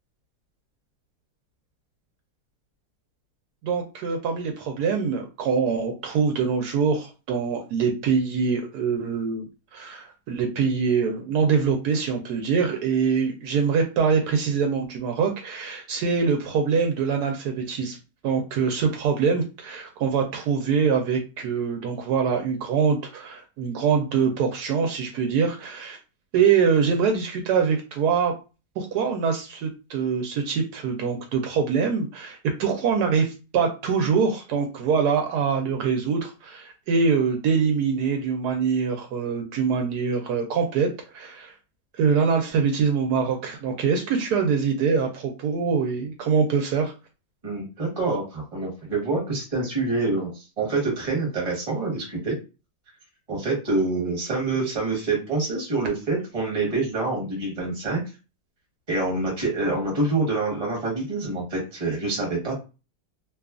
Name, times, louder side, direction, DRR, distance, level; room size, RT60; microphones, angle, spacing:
voice 1, 3.6-9.5 9.7-18.0 18.2-26.0 26.3-28.3 28.8-41.5 41.9-46.9, right 6 dB, 75° right, 3 dB, 1.1 m, -24 dB
voice 2, 47.4-52.4 53.3-58.0 58.9-62.5, right 3 dB, 25° right, -2 dB, 1.0 m, -26 dB
2.9 x 2.3 x 2.4 m, 0.30 s
omnidirectional pair, 1.8 m